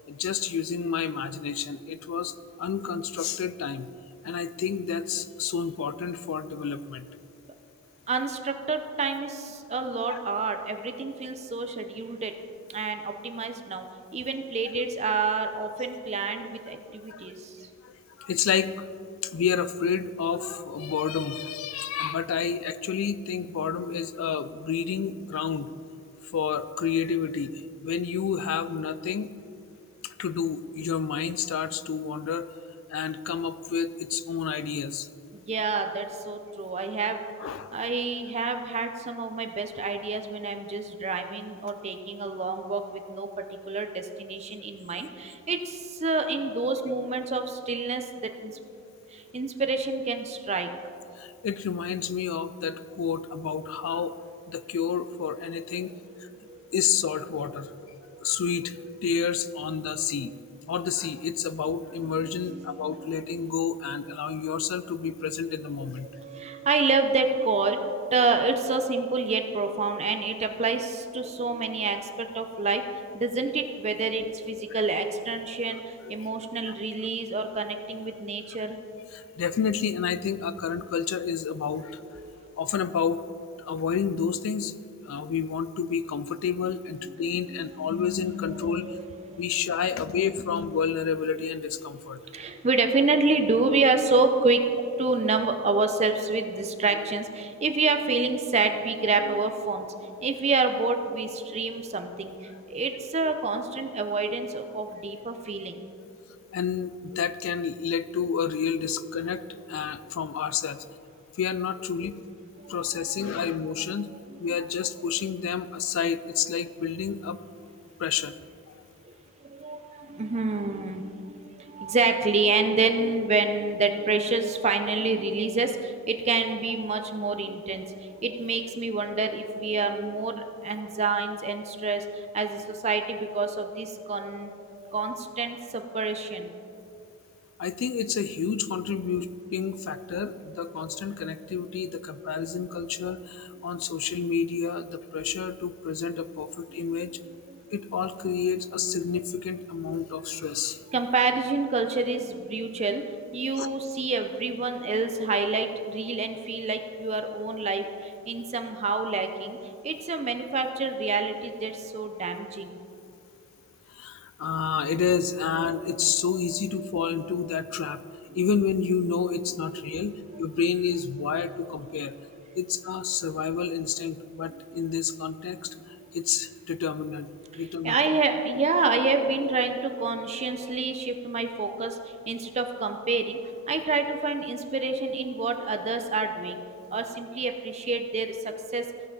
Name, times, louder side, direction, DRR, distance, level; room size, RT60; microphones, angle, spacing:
voice 1, 0.1-3.9 4.2-7.1 10.1-10.2 16.7-16.8 17.1-17.3 17.8-17.9 18.2-18.9 19.2-25.7 26.3-29.3 30.0-32.5 32.9-35.1 37.4-37.8 51.1-54.1 54.5-55.9 56.2-56.3 56.7-57.7 58.2-58.8 59.0-60.3 60.7-66.1 74.7-74.8 76.2-76.3 76.7-76.8 79.0-82.0 82.6-83.2 83.6-84.7 85.0-89.0 89.4-92.2 103.2-103.3 106.5-109.4 109.7-110.8 111.3-112.2 112.7-114.1 114.4-117.4 118.0-118.4 118.7-118.8 137.6-147.2 147.7-150.8 153.6-153.7 163.9-168.0 168.3-172.1 172.6-177.3 177.5-178.0, left 7 dB, 70° left, 15 dB, 0.3 m, -29 dB
voice 2, 8.1-12.3 12.7-13.8 14.1-17.6 35.3-37.2 37.7-43.3 43.7-48.6 49.1-50.7 56.1-56.7 57.9-58.4 62.5-62.8 66.1-67.8 68.1-78.8 81.9-82.5 87.2-87.9 88.6-89.0 89.3-89.4 89.8-90.1 92.3-105.8 112.6-113.5 119.0-119.1 119.4-136.5 140.9-141.0 141.8-141.9 142.2-142.6 147.0-147.1 147.5-147.6 150.9-153.0 153.3-162.8 165.7-166.0 166.5-166.6 166.9-167.3 169.9-170.1 171.2-171.3 177.5-188.8, right 3 dB, 30° right, 7 dB, 0.6 m, -28 dB
16.0 x 5.7 x 3.9 m, 2.7 s
head